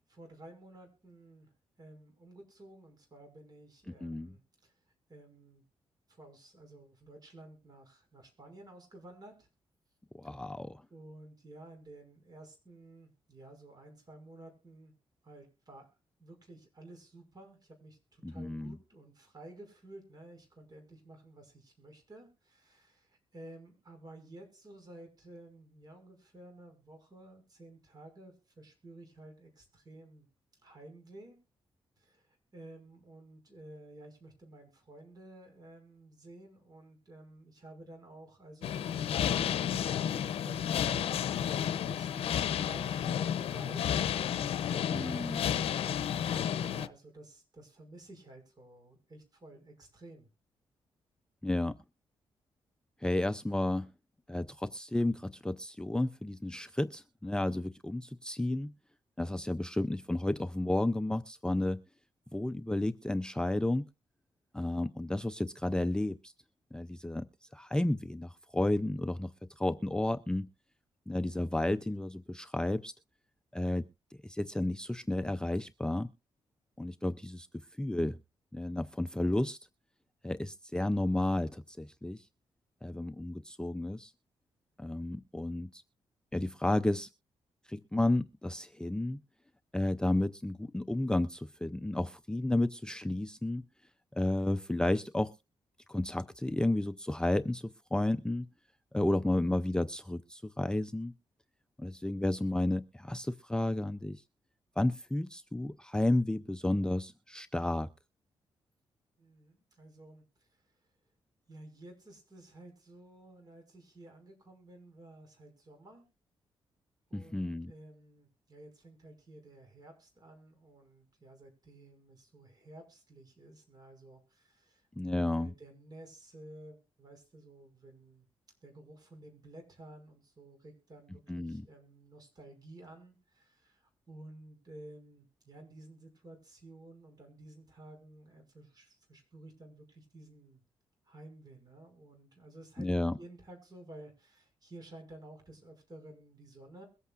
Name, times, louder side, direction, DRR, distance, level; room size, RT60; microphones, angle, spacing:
voice 1, 0.1-1.5 1.8-4.7 5.1-5.6 6.1-9.5 10.9-14.9 15.2-15.9 16.2-30.3 30.6-31.4 32.0-46.2 46.6-50.3 109.2-110.8 111.5-116.1 117.1-128.3 128.6-140.6 141.0-142.9 143.2-146.9, right 1 dB, 40° right, 4 dB, 5.8 m, -53 dB
voice 2, 4.0-4.3 10.1-10.8 18.2-18.8 44.9-45.4 51.4-51.8 53.0-53.9 54.3-58.7 59.2-61.8 62.3-63.9 64.5-66.3 66.7-69.3 69.6-70.5 71.1-72.9 73.5-73.9 74.2-76.1 76.8-77.5 77.8-78.2 78.5-79.6 80.2-82.3 82.8-84.1 84.8-85.8 86.3-87.1 87.7-89.2 89.7-93.6 94.1-95.3 95.9-98.5 98.9-101.1 101.8-104.2 104.8-107.9 117.1-117.7 125.0-125.5 131.3-131.6 142.8-143.1, left 1 dB, 10° left, 11 dB, 0.5 m, -32 dB
sound 1, 38.6-46.9, left 9 dB, 80° left, 0.7 m, -31 dB
22.0 x 8.2 x 2.5 m, 0.30 s
cardioid pair, 75°, 10 cm